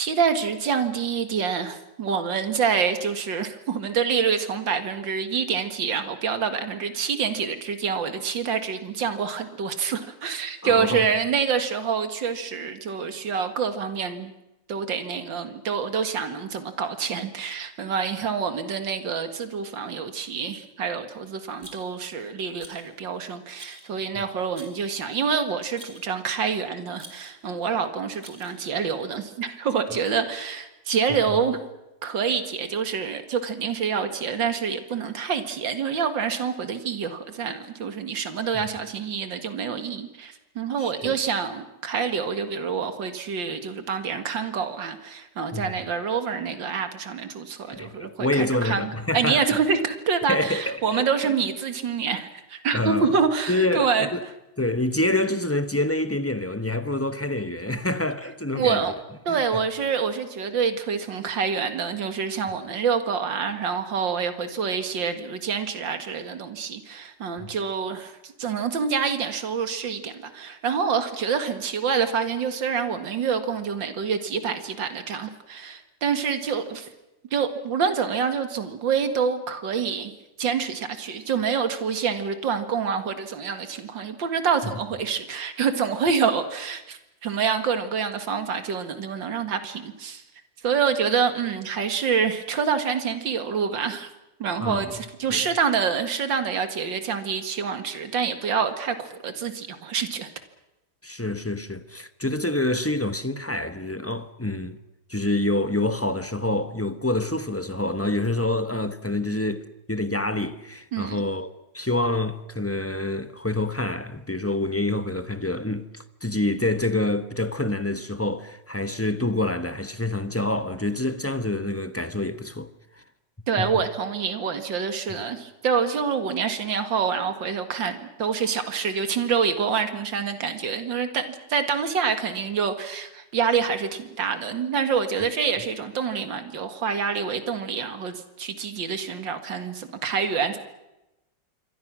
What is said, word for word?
替代值降低一点，我们在就是我们的利率从百分之一点几，然后飙到百分之七点几的之间，我的期待值已经降过很多次了。就是那个时候确实就需要各方面都得那个都都想能怎么搞钱，对吧？你看我们的那个自住房尤其还有投资房都是利率开始飙升，所以那会儿我们就想，因为我是主张开源的，嗯，我老公是主张节流的，我觉得节流可以节，就是就肯定是要节，但是也不能太节，就是要不然生活的意义何在呢？就是你什么都要小心翼翼的，就没有意义。然后我就想开流，就比如我会去就是帮别人看狗啊，然后在那个 Rover 那个 app 上面注册，就是会开始看。哎，你也做这个对吧？我们都是米字青年。然后、嗯、对。对你节流就只能节那一点点流，你还不如多开点源。这种我对我是我是绝对推崇开源的，就是像我们遛狗啊，然后我也会做一些比如兼职啊之类的东西，嗯，就总能增加一点收入是一点吧。然后我觉得很奇怪的发现，就虽然我们月供就每个月几百几百的涨，但是就就无论怎么样，就总归都可以坚持下去，就没有出现就是断供啊或者怎么样的情况，就不知道怎么回事，就总会有什么样各种各样的方法就能就能让它平。所以我觉得嗯，还是车到山前必有路吧，然后就适当的适当的要节约，降低期望值，但也不要太苦了自己，我是觉得。是是是，觉得这个是一种心态，就是哦嗯。就是有有好的时候，有过得舒服的时候，然后有些时候，呃，可能就是有点压力，然后希望可能回头看，比如说五年以后回头看，觉得嗯，自己在这个比较困难的时候还是度过来的，还是非常骄傲。我觉得这这样子的那个感受也不错。对，我同意，我觉得是的，就就是五年、十年后，然后回头看都是小事，就轻舟已过万重山的感觉，就是在在当下肯定就。压力还是挺大的，但是我觉得这也是一种动力嘛，你就化压力为动力，然后去积极的寻找看怎么开源。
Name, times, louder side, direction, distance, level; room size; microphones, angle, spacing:
voice 1, 0.0-14.3 14.7-31.6 32.0-54.1 58.6-58.9 59.3-76.9 77.3-80.1 80.4-90.2 90.6-94.1 94.4-100.3 110.9-111.2 123.5-140.6, right 6 dB, 80° right, 2.5 m, -26 dB
voice 2, 10.6-11.0 24.1-24.2 31.3-31.4 38.5-38.6 40.8-41.2 45.5-45.7 47.7-49.5 50.3-51.3 52.7-53.2 53.5-54.2 54.6-58.8 59.3-59.4 67.4-67.5 94.6-94.9 95.3-95.4 101.0-104.8 105.1-123.0 123.6-123.7, left 2 dB, 10° left, 0.7 m, -27 dB
Rattle, 21.6-22.1 22.6-23.0 23.6-24.0 24.6-25.1 25.8-26.2 27.0-27.4 28.2-28.7, right 2 dB, 25° right, 3.7 m, -47 dB
27.0 x 23.5 x 6.2 m
omnidirectional pair, 2.0 m